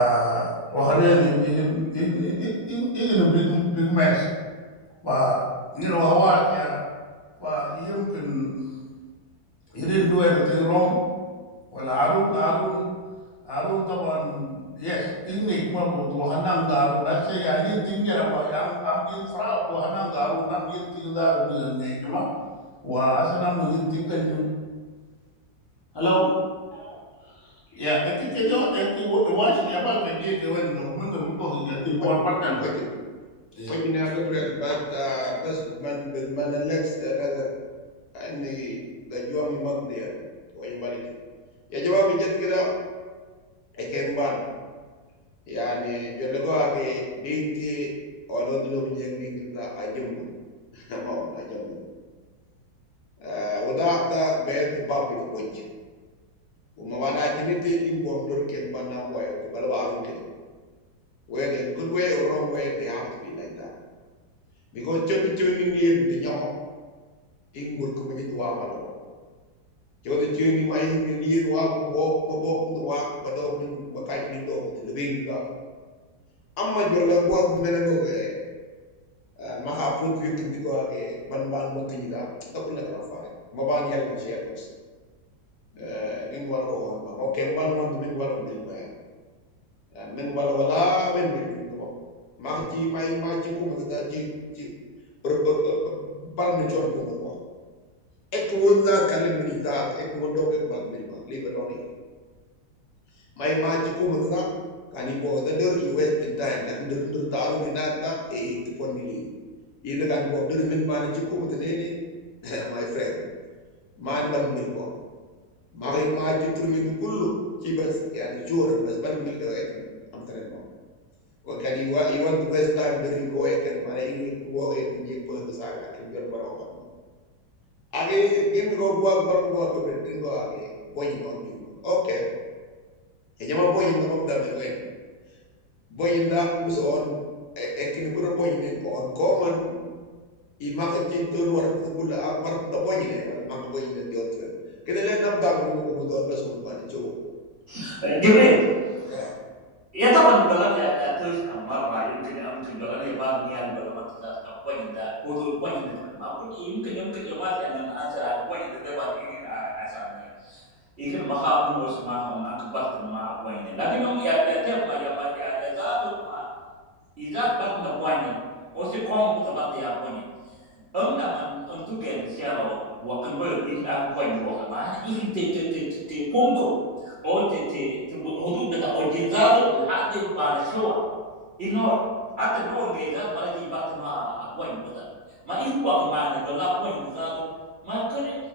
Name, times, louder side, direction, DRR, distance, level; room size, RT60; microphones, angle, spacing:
voice 1, 0.0-4.6 5.0-5.4 5.7-6.8 7.4-8.5 9.7-11.0 11.7-12.8 13.5-22.2 22.8-24.4 25.9-26.3 26.7-27.0 27.7-32.7 33.6-33.7 34.3-34.4, equal, 25° left, -7 dB, 0.5 m, -24 dB
voice 2, 33.7-37.5 38.1-38.8 39.1-40.1 40.5-41.0 41.7-42.7 43.7-44.4 45.5-47.9 48.3-50.2 50.7-51.8 53.2-55.6 56.8-60.2 61.3-63.7 64.7-66.5 67.5-68.9 70.0-75.4 76.6-78.4 79.4-84.7 85.7-88.9 89.9-91.9 92.4-94.3 94.6-94.7 95.2-97.3 98.3-101.8 103.4-104.5 104.9-109.2 109.8-112.0 112.4-113.2 114.0-114.9 115.7-117.3 117.6-119.8 120.1-120.6 121.4-126.8 127.9-132.2 133.4-134.7 135.9-137.1 137.6-139.7 140.6-144.5 144.9-147.1 148.2-148.3 149.1-149.3, left 1 dB, 65° left, -3 dB, 1.1 m, -26 dB
voice 3, 147.7-148.6 148.9-149.3 149.9-154.3 154.6-155.9 156.2-160.6 161.0-166.4 167.2-168.3 168.7-170.2 170.9-176.7 177.0-180.9 181.6-181.9 182.4-185.0 185.4-187.4 187.8-188.4, equal, 40° right, -12 dB, 1.1 m, -25 dB
4.6 x 2.5 x 3.1 m, 1.4 s
omnidirectional pair, 2.0 m